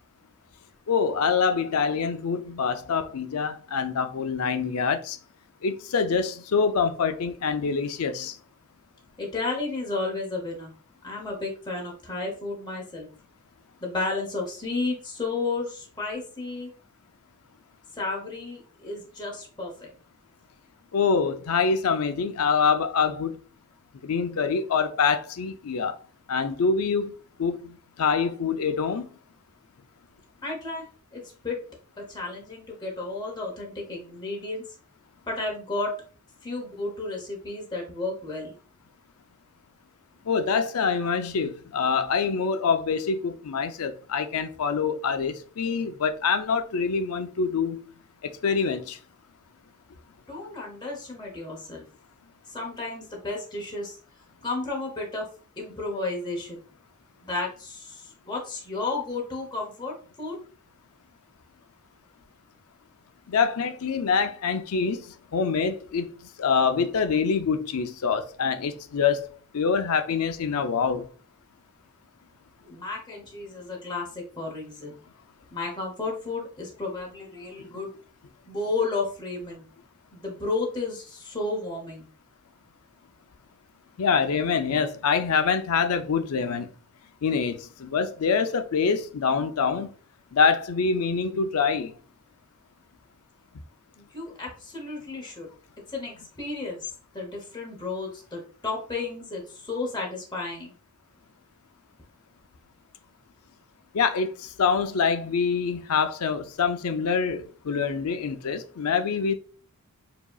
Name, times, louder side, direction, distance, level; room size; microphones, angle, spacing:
voice 1, 0.9-5.2 5.6-8.4 20.9-23.4 24.0-26.0 26.3-29.1 40.3-47.8 48.2-49.0 63.3-69.3 69.5-71.1 84.0-86.7 87.2-89.9 90.3-91.9 103.9-109.3, left 5 dB, 75° left, 0.5 m, -25 dB
voice 2, 9.2-10.7 11.0-13.1 13.8-16.7 17.9-19.9 30.4-30.8 31.1-31.6 32.0-34.6 35.3-35.9 36.4-38.5 50.3-51.9 52.5-54.0 54.4-55.3 55.6-56.6 57.2-60.4 72.6-74.9 75.5-77.9 78.5-79.7 80.1-82.1 94.0-95.5 95.9-100.7, left 3 dB, 20° left, 0.9 m, -32 dB
4.7 x 2.8 x 2.3 m
head